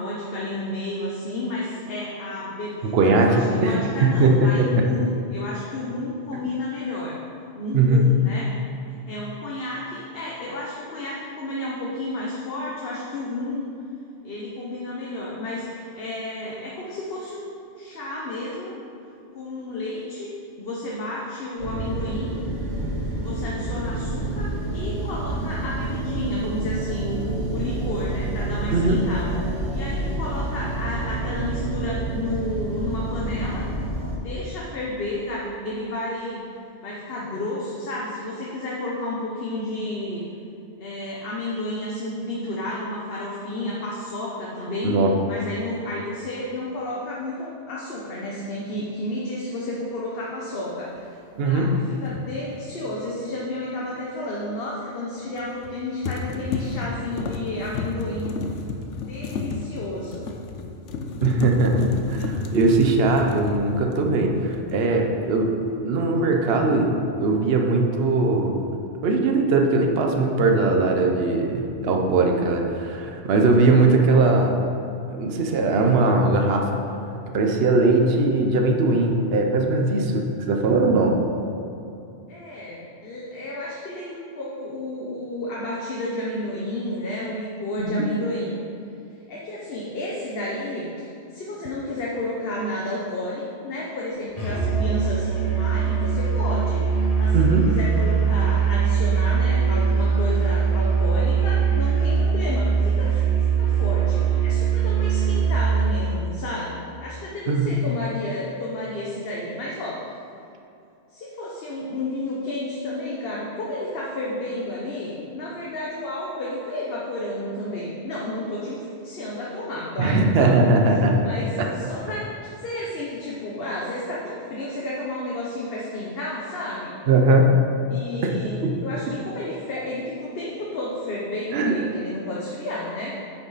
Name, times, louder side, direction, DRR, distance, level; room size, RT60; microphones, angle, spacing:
voice 1, 0.0-7.2 7.5-8.6 8.9-13.7 14.2-17.5 17.7-18.7 19.3-22.3 23.1-33.6 34.1-36.4 36.8-40.3 40.8-58.4 59.0-60.2 82.3-88.6 89.3-96.8 97.1-110.0 111.1-126.9 127.9-133.2, left 1 dB, 55° left, -4 dB, 1.1 m, -31 dB
voice 2, 2.8-4.7 7.7-8.1 28.7-29.0 44.8-45.1 51.4-51.7 61.2-65.5 65.8-68.7 69.0-74.5 75.2-76.7 77.3-81.2 87.8-88.1 97.3-97.7 107.5-107.7 120.0-121.1 127.1-127.5 128.2-128.3 128.6-128.8 131.5-131.8, right 2 dB, 60° right, 2 dB, 1.0 m, -20 dB
sound 1, 21.6-34.2, right 2 dB, 80° right, 1.5 m, -29 dB
sound 2, 52.1-52.2 55.4-55.7 56.0-64.2 64.5-65.0, left 4 dB, 80° left, 1.0 m, -31 dB
Musical instrument, 94.4-106.2, right 6 dB, 30° left, 1.3 m, -21 dB
9.2 x 6.1 x 4.1 m, 2.6 s
omnidirectional pair, 1.2 m